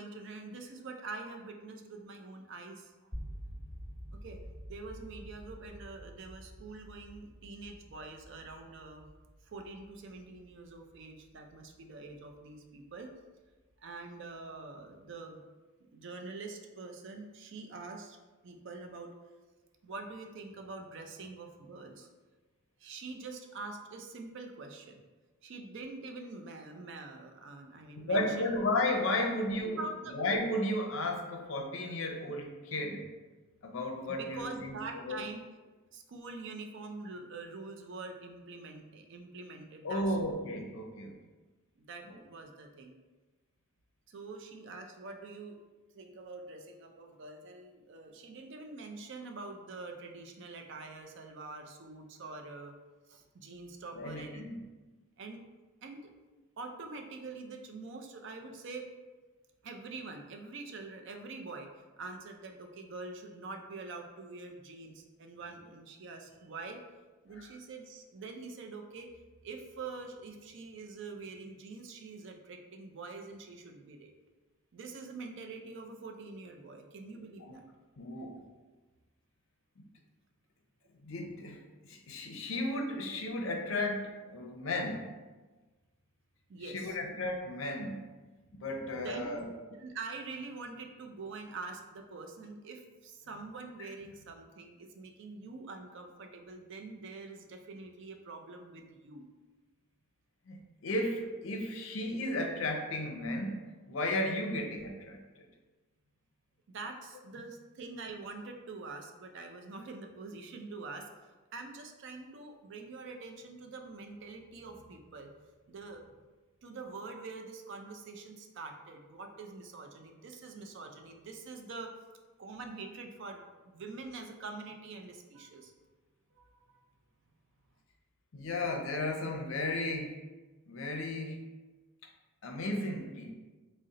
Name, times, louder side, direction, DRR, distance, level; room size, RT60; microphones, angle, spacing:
voice 1, 0.0-2.9 4.2-4.4 4.7-9.1 9.5-13.1 13.8-15.4 15.9-18.2 18.4-19.1 19.8-22.1 22.8-25.0 25.4-28.5 29.6-30.1 34.1-35.4 35.9-40.2 41.8-42.9 44.1-45.6 45.9-52.8 53.1-54.4 55.2-55.4 55.8-56.1 56.6-58.9 59.6-61.7 62.0-66.8 67.2-69.1 69.4-74.1 74.7-77.6 86.5-87.0 88.9-89.4 89.7-99.2 106.7-111.1 111.5-115.3 115.7-116.1 116.6-121.9 122.4-125.7 126.3-126.8, right 3 dB, 60° right, 4 dB, 0.4 m, -45 dB
sound 1, 3.1-13.1, equal, ahead, 1.1 m, -49 dB
voice 2, 28.0-29.8 30.1-33.0 33.6-35.2 39.8-41.1 42.1-42.2 54.0-54.7 67.3-67.5 77.4-77.6 78.0-78.3 79.8-79.9 81.0-81.6 81.8-85.1 86.6-88.1 88.5-89.5 93.8-93.9 100.5-103.6 103.9-105.2 128.3-130.1 130.7-131.4 132.4-133.3, left 1 dB, 65° left, 2 dB, 0.5 m, -34 dB
4.0 x 2.0 x 3.7 m, 1.2 s
head